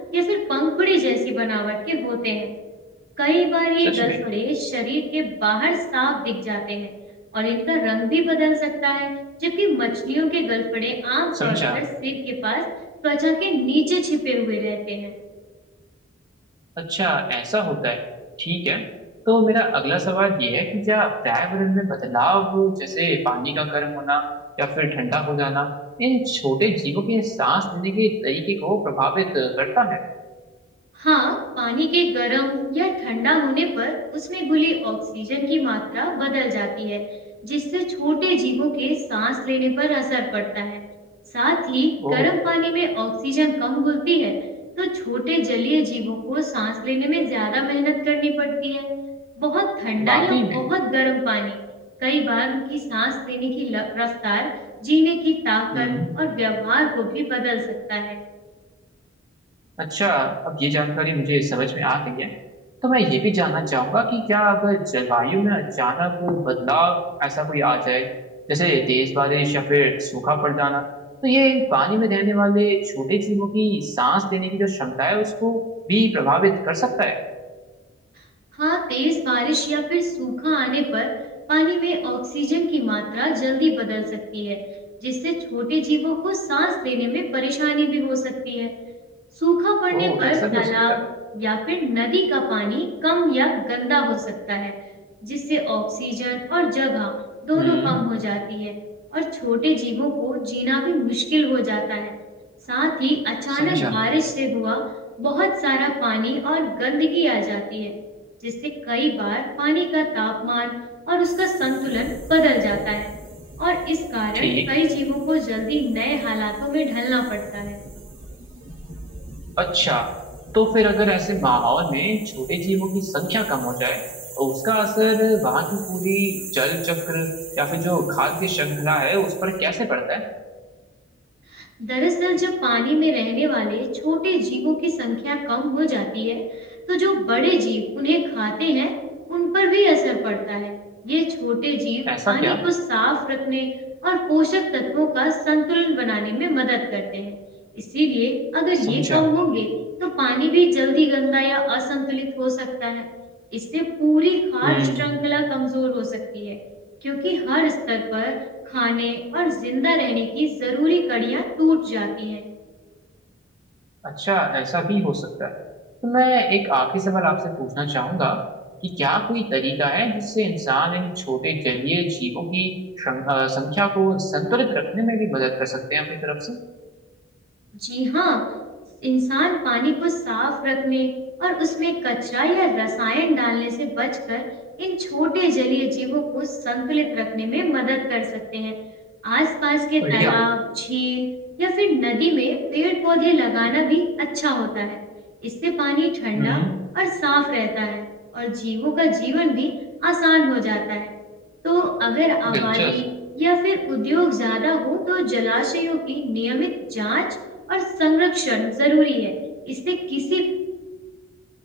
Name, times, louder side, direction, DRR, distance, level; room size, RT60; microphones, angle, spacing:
voice 1, 0.1-2.5 3.2-6.9 7.3-9.1 9.4-12.6 13.0-15.1 30.9-37.0 37.4-40.8 41.3-44.3 44.8-48.9 49.4-51.6 52.0-54.5 54.8-55.9 56.1-57.6 57.9-58.2 78.6-81.1 81.5-84.6 85.0-88.7 89.4-91.0 91.3-94.7 95.2-97.1 97.4-98.7 99.1-102.1 102.7-104.8 105.2-107.9 108.4-110.7 111.1-113.1 113.6-117.8 131.5-138.9 139.3-140.7 141.0-143.7 144.0-147.3 147.7-149.7 150.0-153.1 153.5-156.6 157.0-158.4 158.7-162.5 177.8-178.4 179.0-181.1 181.4-184.4 184.8-188.2 188.5-188.8 189.2-191.3 191.6-195.0 195.4-196.6 196.9-198.0 198.3-199.7 200.0-201.1 201.6-203.0 203.3-207.2 207.7-209.3 209.7-210.4, equal, 55° right, -1 dB, 2.7 m, -22 dB
voice 2, 3.8-4.2 11.4-11.8 16.9-18.0 18.4-18.9 19.3-24.2 24.6-25.7 26.0-30.0 42.0-42.3 50.0-50.6 55.7-56.1 59.8-62.3 62.8-68.1 68.5-70.8 71.2-77.2 89.9-91.0 97.5-98.0 103.6-103.9 114.3-114.7 119.6-120.1 120.5-124.0 124.3-127.3 127.6-130.2 142.1-142.6 148.9-149.2 154.6-155.0 164.0-165.5 166.0-168.4 168.8-176.6 190.0-190.4 196.3-196.8 202.5-202.9, right 1 dB, 20° right, 4 dB, 1.2 m, -21 dB
sound 1, 111.2-129.6, right 4 dB, 90° right, 2.5 m, -40 dB
17.0 x 10.0 x 2.5 m, 1.4 s
head